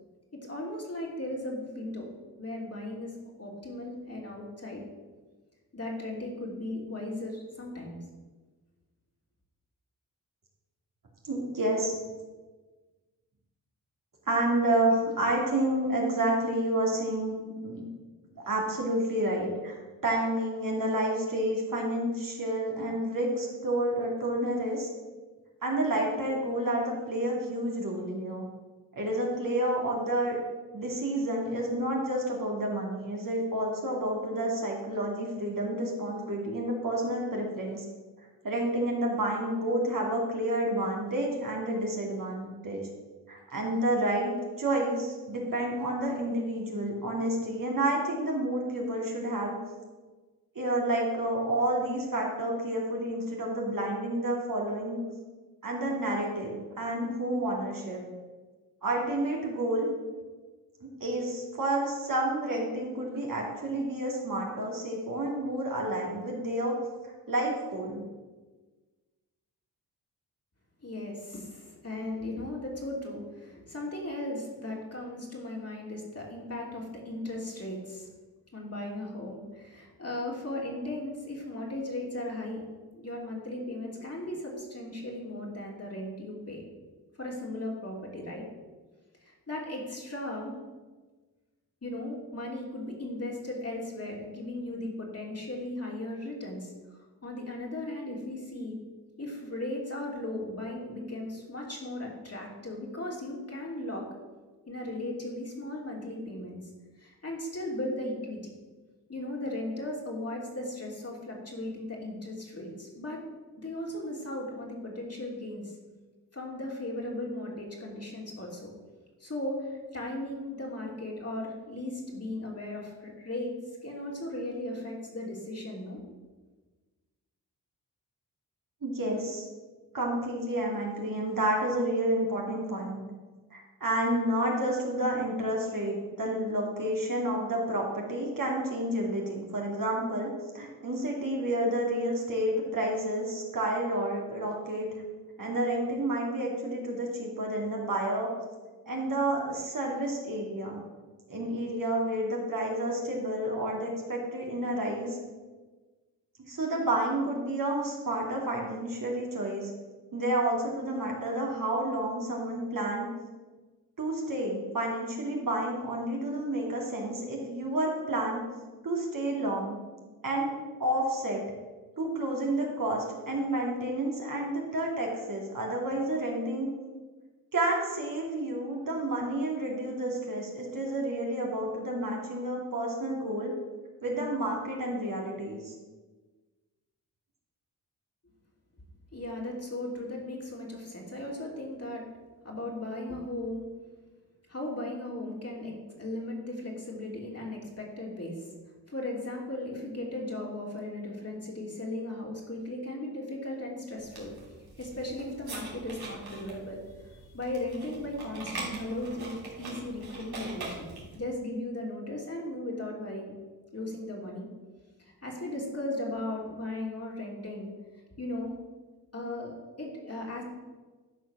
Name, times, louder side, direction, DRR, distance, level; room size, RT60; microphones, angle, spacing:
voice 1, 0.3-2.1 2.4-4.8 5.7-8.0 70.8-78.1 78.5-82.6 82.9-86.7 87.2-88.5 89.2-90.5 91.8-96.7 97.2-98.8 99.2-104.1 104.7-106.6 107.0-108.5 109.1-113.2 113.6-115.7 116.3-118.7 119.2-126.0 189.1-192.0 192.4-193.7 194.5-198.5 198.9-204.3 204.8-213.3 213.7-214.5 215.0-217.7 218.2-218.5 219.1-220.4, left 1 dB, 40° left, -2 dB, 3.1 m, -37 dB
voice 2, 11.2-11.9 14.3-17.8 18.4-19.7 20.0-24.9 25.6-28.5 29.0-30.4 30.7-37.8 38.4-42.9 43.3-49.6 50.5-55.0 55.6-58.0 58.8-59.9 60.8-66.7 67.3-68.0 128.8-129.4 129.9-133.0 133.5-144.9 145.4-148.3 148.9-150.8 151.3-155.2 156.4-159.7 160.1-163.1 164.0-168.4 168.8-169.8 170.2-170.5 170.8-171.4 172.0-176.7 177.5-183.5 184.0-185.7, right 1 dB, 55° right, -1 dB, 2.7 m, -30 dB
sound 1, 204.0-211.2, right 2 dB, 75° right, 2.9 m, -43 dB
12.0 x 4.7 x 6.3 m, 1.3 s
cardioid pair, 45°, 38 cm